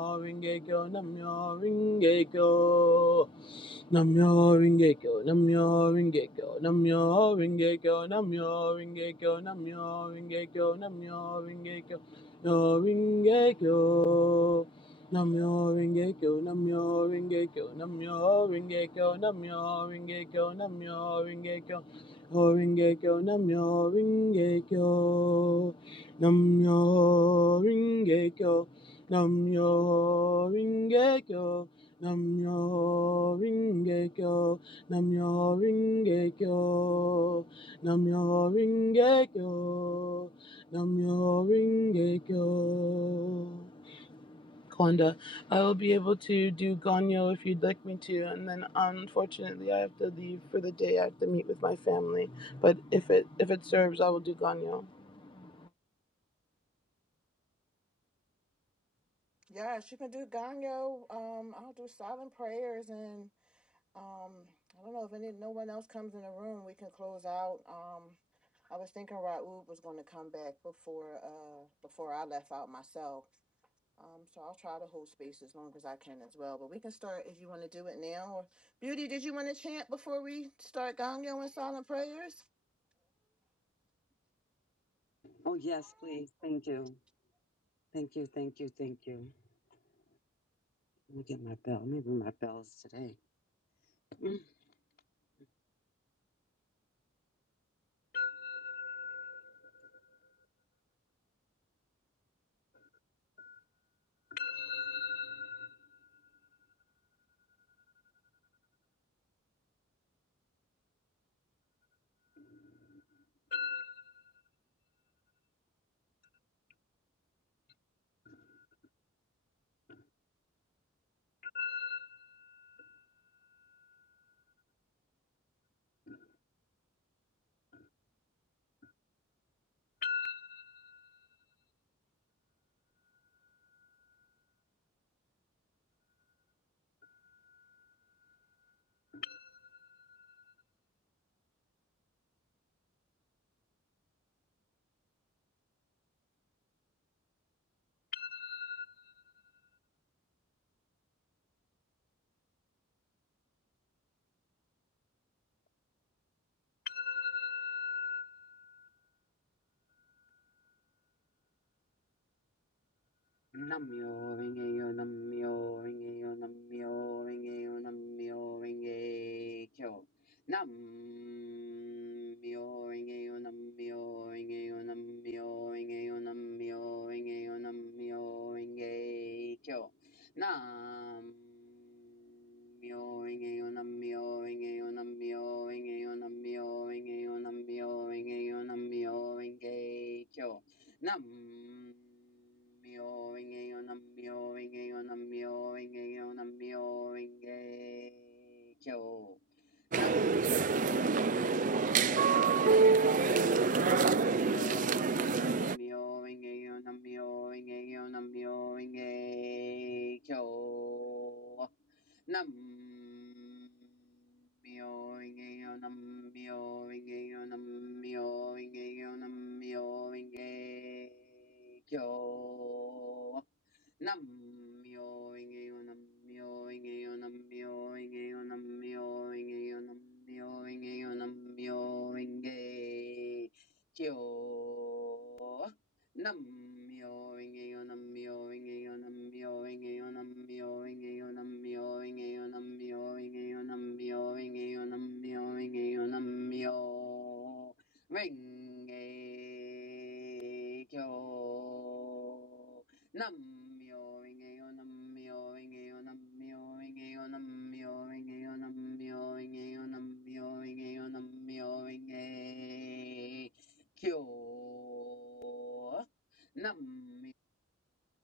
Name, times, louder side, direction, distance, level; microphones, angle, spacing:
voice 1, 0.0-31.7 32.0-54.9 55.3-55.5, left 1 dB, 25° left, 0.9 m, -28 dB
voice 2, 59.5-68.2 68.6-73.3 74.0-82.5 85.9-86.1, equal, 5° right, 3.0 m, -44 dB
voice 3, 85.2-87.0 87.9-89.3 91.1-93.2 94.1-94.5 98.1-100.4 102.7-102.9 103.4-103.6 104.3-106.2 112.4-113.0 113.5-114.3 118.3-118.7 119.9-120.0 121.5-123.1 123.5-124.1 126.1-126.3 127.7-127.9 128.8-128.9 130.0-131.3 137.0-137.9 139.1-140.4 148.1-149.1 156.9-158.9 163.5-170.1 170.5-199.4 199.9-211.7 212.1-223.4 224.0-233.7 234.0-235.8 236.1-247.7 248.1-252.8 253.1-263.7 264.0-266.1 266.3-267.3, left 2 dB, 45° left, 3.6 m, -42 dB
sound 1, 199.9-205.8, right 4 dB, 40° right, 0.6 m, -27 dB
head